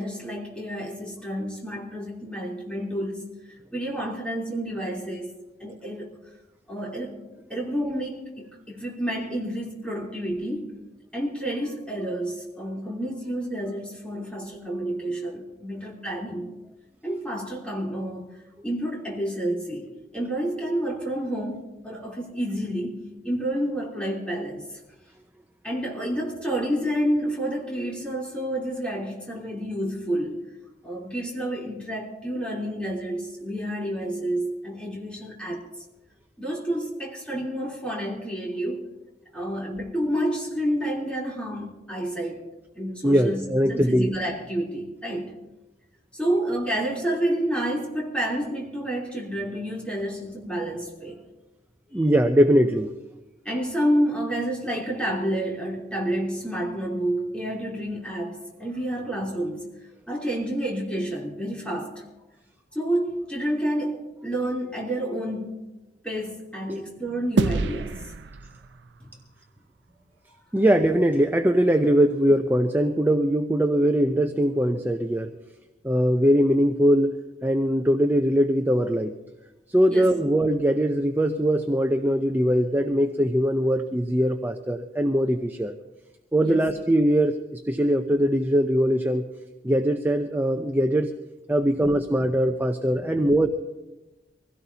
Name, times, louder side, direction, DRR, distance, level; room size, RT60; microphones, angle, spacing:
voice 1, 0.0-3.2 3.7-5.3 5.6-6.2 6.7-7.2 7.5-10.8 11.1-16.6 17.0-18.3 18.6-24.6 25.6-30.5 30.8-35.6 36.4-38.9 39.3-42.4 42.8-45.4 46.1-51.2 51.9-52.0 53.5-59.7 60.1-62.0 62.7-65.6 66.0-68.0 69.0-69.1 79.9-80.1 86.4-86.7 92.9-93.5, right 1 dB, 5° left, -3 dB, 3.5 m, -29 dB
voice 2, 43.0-44.1 51.9-52.9 66.7-66.8 70.5-75.3 75.8-77.2 77.4-79.1 79.7-85.7 86.3-89.2 89.6-91.1 91.5-93.5, equal, 10° right, 5 dB, 0.6 m, -21 dB
sound 1, 67.4-70.0, right 3 dB, 75° right, 0.5 m, -28 dB
24.0 x 16.5 x 2.9 m, 1.0 s
head